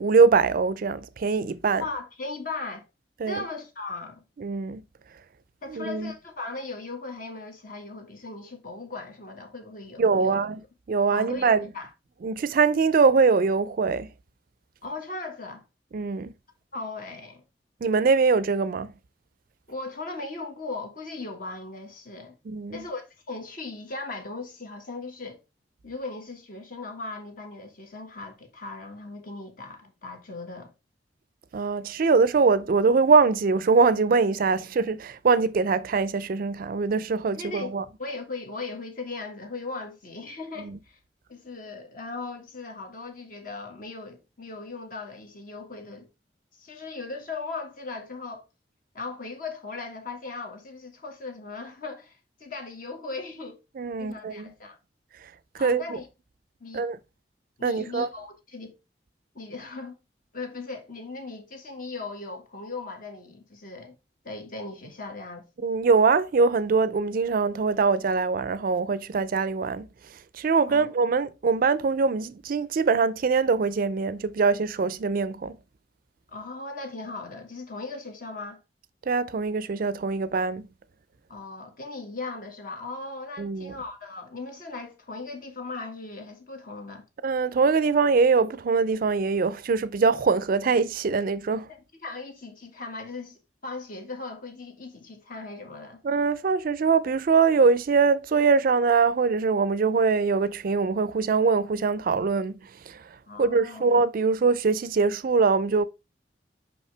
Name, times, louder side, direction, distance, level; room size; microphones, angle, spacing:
voice 1, 0.0-1.8 3.2-3.4 4.4-4.8 5.7-6.1 10.0-10.6 10.9-11.7 12.2-14.1 15.9-16.3 17.8-18.9 22.5-22.8 31.5-37.8 40.6-40.8 53.8-54.5 55.5-55.8 56.7-57.0 57.6-58.1 65.6-69.9 70.3-75.6 79.1-80.6 83.4-83.7 87.2-91.7 96.0-102.5 102.9-103.1 103.4-105.8, right 4 dB, 50° right, 0.4 m, -23 dB
voice 2, 1.8-2.8 3.3-4.2 5.6-10.4 11.1-11.9 14.8-15.6 16.7-17.4 19.7-22.3 22.7-25.4 25.8-30.7 37.3-37.7 38.0-41.0 41.3-46.1 46.6-48.4 48.9-53.6 54.0-54.8 55.6-56.1 56.6-56.9 57.6-58.8 59.4-60.0 60.3-64.0 64.2-65.4 70.7-70.9 76.3-78.6 81.3-87.0 91.7-96.0 103.3-103.8, left 3 dB, 50° left, 1.6 m, -38 dB
5.5 x 5.4 x 3.2 m
head